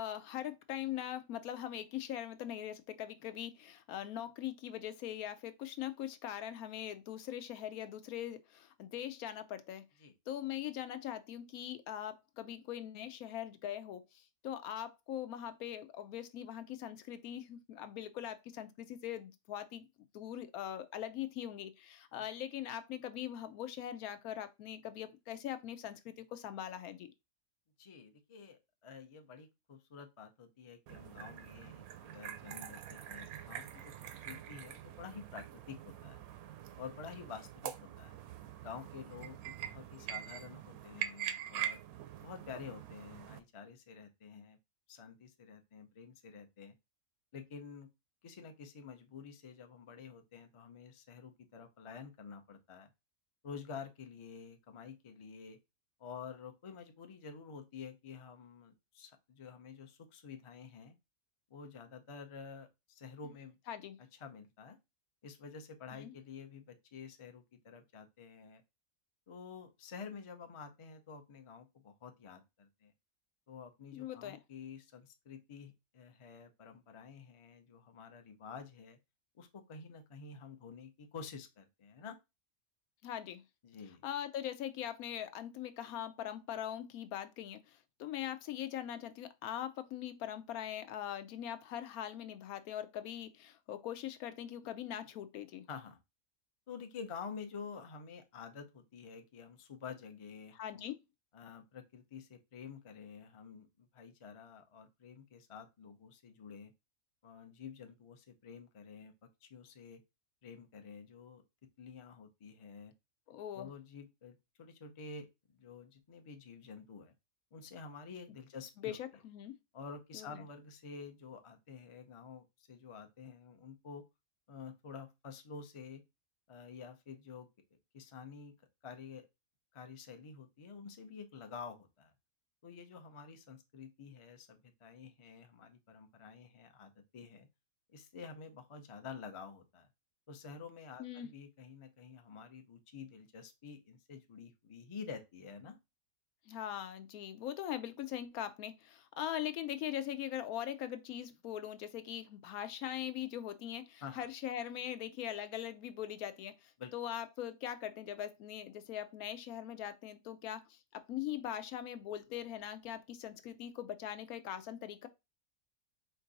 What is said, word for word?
अ, हर time ना मतलब हम एक ही शहर में तो नहीं रह सकते। कभी-कभी अ, नौकरी की वजह से या फिर कुछ ना कुछ कारण हमें दूसरे शहर या दूसरे देश जाना पड़ता है। जी। तो मैं ये जानना चाहती हूँ कि आप कभी कोई नए शहर गए हो, तो आपको वहाँ पे ऑब्वियसली वहाँ की संस्कृति अब बिल्कुल आपकी संस्कृति से बहुत ही दूर अ, अलग ही थी होंगी। अ, जी। लेकिन आपने कभी वह वो शहर जाकर आपने कभी अप कैसे अपनी संस्कृति को सँभाला है? जी। जी, देखिए अ, ये बड़ी खूबसूरत बात होती है कि हम गाँव में अगर जाने लगते हैं, तो गाँव की जो खूबसूरती है, वो बड़ा ही प्राकृतिक होता है और बड़ा ही वास्तविक होता है। गाँव के लोग बहुत ही साधारण होते हैं और बहुत प्यारे होते हैं, भाईचारे से रहते हैं, शांति से रहते हैं, प्रेम से रहते हैं। लेकिन किसी न किसी मजबूरी से जब हम बड़े होते हैं, तो हमें शहरों की तरफ पलायन करना पड़ता है, रोज़गार के लिए, कमाई के लिए और कोई मजबूरी ज़रूर होती है कि हम स जो हमें जो सुख-सुविधाएँ हैं, वो ज़्यादातर शहरों में हाँ जी। अच्छा मिलता है। इस वजह से पढ़ाई हुँ। के लिए भी बच्चे शहरों की तरफ जाते हैं। तो शहर में जब हम आते हैं तो अपने गाँव को बहुत याद करते हैं। तो अपनी जो वो तो गाँव है। की संस्कृति अ, है, परंपराएँ हैं, जो हमारा रिवाज है, उसको कहीं न कहीं हम ढोने की कोशिश करते हैं, है ना? हाँ जी। जी। अ, तो जैसे कि आपने अंत में कहा परंपराओं की बात कही है, तो मैं आपसे ये जानना चाहती हूँ आप अपनी परंपराएँ अ, जिन्हें आप हर हाल में निभाते हैं और कभी अ, कोशिश करते हैं कि वो कभी ना छूटे? जी। हाँ, हाँ। तो देखिए गाँव में जो हमें आदत होती है कि हम सुबह जगें हाँ जी। और अ, प्रकृति से प्रेम करें, हम भाईचारा और प्रेम के साथ लोगों से जुड़ें अ, जीव-जंतुओं से प्रेम करें, पक्षियों से प्रेम करें, जो तितलियाँ होती हैं, ओह! वो जीव अ, छोटे-छोटे जो जितने भी जीव-जंतु हैं, उनसे हमारी एक दिलचस्पी बेशक। होती है हुँ, और वो किसान है। वर्ग से जो आते हैं, गाँव से जो आते हैं, उनको अ, थोड़ा फसलों से अ, या फिर जो कि किसानी क कार्य कार्यशैली होती है, उनसे भी एक लगाव होता है। तो ये जो हमारी संस्कृति है, सभ्यताएँ हैं, हमारी परंपराएँ हैं, आदतें हैं, इससे हमें बहुत ज़्यादा लगाव होता है। तो शहरों में आकर हुँ। भी कहीं न कहीं हमारी रुचि, दिलचस्पी इनसे जुड़ी हुई ही रहती है, है ना? हाँ जी, वो तो है, बिल्कुल सही कहा आपने। अ, लेकिन देखिए जैसे कि अगर और एक अगर चीज़ बोलूँ जैसे कि भाषाएँ भी जो होती हैं, हाँ, हाँ, हर शहर में देखिए अलग-अलग भी बोली जाती हैं। तो बिल्कुल। आप क्या करते हैं जब अपने जैसे आप नए शहर में जाते हैं तो क्या अपनी ही भाषा में बोलते रहना क्या आपकी संस्कृति को बचाने का एक आसान तरीका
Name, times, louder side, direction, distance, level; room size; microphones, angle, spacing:
voice 1, 0.0-9.8 10.3-14.0 14.4-19.8 20.1-27.1 63.2-63.3 63.7-64.0 65.9-66.1 73.9-74.4 83.0-83.4 84.0-95.7 100.5-101.0 113.3-113.7 118.8-119.5 120.1-120.4 141.0-141.3 146.5-165.1, left 11 dB, 90° left, 1.1 m, -41 dB
voice 2, 27.8-36.2 36.8-38.2 38.6-41.8 42.2-44.6 44.9-46.8 47.3-47.9 48.2-52.9 53.4-55.6 56.0-60.9 61.5-63.6 64.0-64.8 65.2-68.6 69.3-72.9 73.5-79.0 79.4-82.2 83.6-84.0 95.7-96.0 96.7-100.8 101.3-106.7 107.2-110.0 110.4-111.4 111.8-112.9 113.5-117.1 117.5-119.0 119.7-124.0 124.5-126.0 126.5-127.5 127.9-128.5 128.8-129.3 129.7-132.1 132.6-137.5 137.9-139.9 140.3-145.8 154.0-154.3 156.8-156.9, left 6 dB, 45° left, 0.4 m, -49 dB
sound 1, 30.9-43.4, right 10 dB, 90° right, 1.0 m, -44 dB
4.5 x 2.6 x 3.9 m
omnidirectional pair, 1.5 m